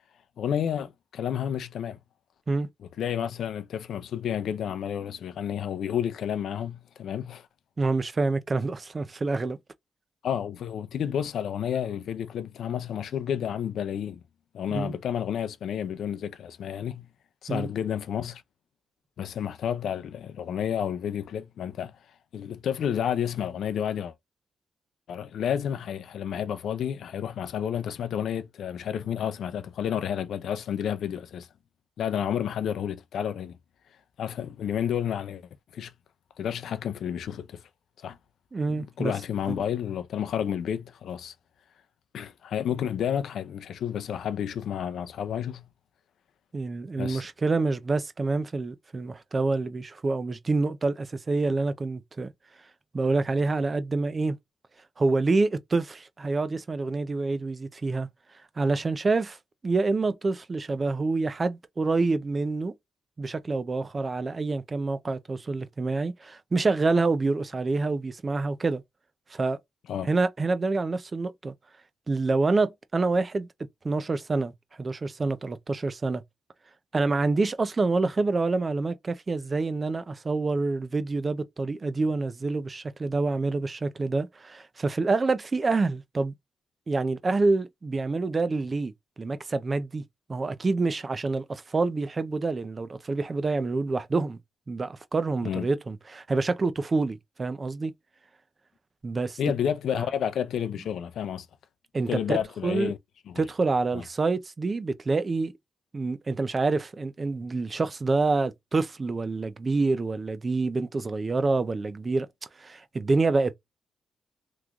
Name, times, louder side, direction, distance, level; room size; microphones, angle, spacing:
voice 1, 0.4-2.0 3.0-7.5 10.2-14.2 14.5-17.1 17.4-18.4 19.2-21.9 22.3-24.1 25.1-31.5 32.0-33.6 34.2-35.9 36.4-37.6 38.0-38.2 38.7-41.3 42.1-45.6 47.0-47.2 69.9-70.1 95.4-95.7 99.4-101.5 102.1-103.0 103.3-103.4 103.9-104.0, left 9 dB, 80° left, 0.4 m, -30 dB
voice 2, 7.8-9.6 14.7-14.9 17.5-17.7 38.5-39.1 39.5-39.6 46.5-52.3 52.9-54.4 55.0-58.1 58.6-59.4 59.6-62.7 63.2-68.8 69.3-69.6 70.0-71.5 72.1-73.5 73.8-74.5 74.8-76.2 76.9-86.3 86.9-88.9 89.2-90.0 90.3-94.4 94.7-97.9 99.0-99.4 99.9-100.1 101.9-102.9 103.4-105.5 105.9-112.3 112.6-113.5, right 3 dB, 35° right, 0.5 m, -27 dB
3.0 x 2.3 x 3.7 m
cardioid pair, 80°, 0 cm